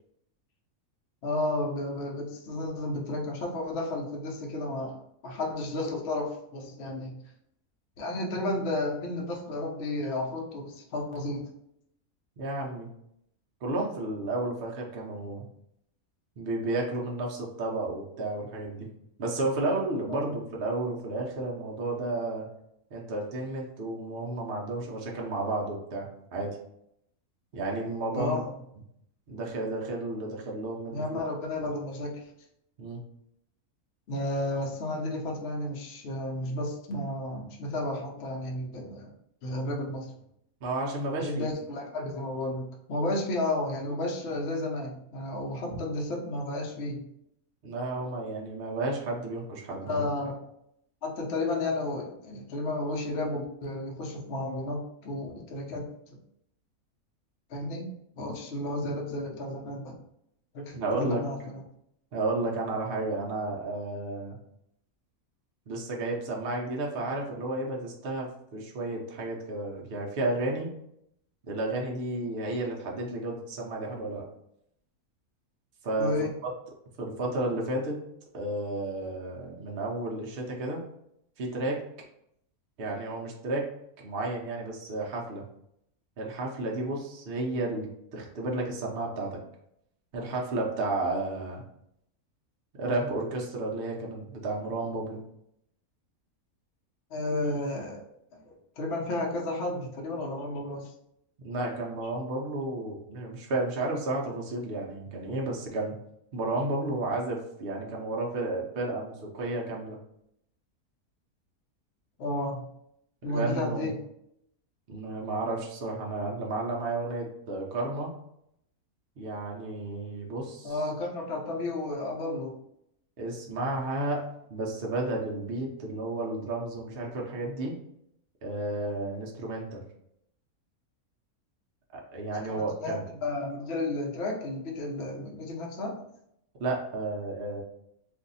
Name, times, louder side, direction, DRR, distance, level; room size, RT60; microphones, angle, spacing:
voice 1, 1.2-7.2 8.0-11.4 20.1-20.3 28.1-28.5 30.9-32.2 34.1-39.1 39.4-40.1 41.2-47.0 49.9-50.4 51.0-55.8 56.1-56.2 57.5-57.9 58.2-59.9 60.5-61.6 76.0-76.3 97.1-98.0 98.3-100.9 112.2-112.7 113.2-114.0 120.6-122.6 132.5-136.0, left 2 dB, 55° left, 0 dB, 0.9 m, -32 dB
voice 2, 12.4-12.9 13.6-15.4 16.4-18.9 19.2-22.5 22.9-26.6 27.5-28.4 29.3-31.2 32.8-33.0 40.6-41.5 47.6-50.1 60.7-61.2 62.1-64.4 65.7-70.7 71.4-74.3 75.8-76.1 77.0-78.0 78.3-80.8 81.4-81.8 82.8-83.7 84.0-85.4 86.2-89.4 90.1-91.6 92.8-95.2 101.4-105.9 106.3-110.0 113.2-113.9 114.9-118.1 119.2-120.8 123.2-127.7 128.4-129.8 131.9-133.1 136.6-137.6, right 2 dB, 55° right, -2 dB, 0.7 m, -32 dB
2.6 x 2.4 x 3.9 m, 0.75 s
omnidirectional pair, 1.5 m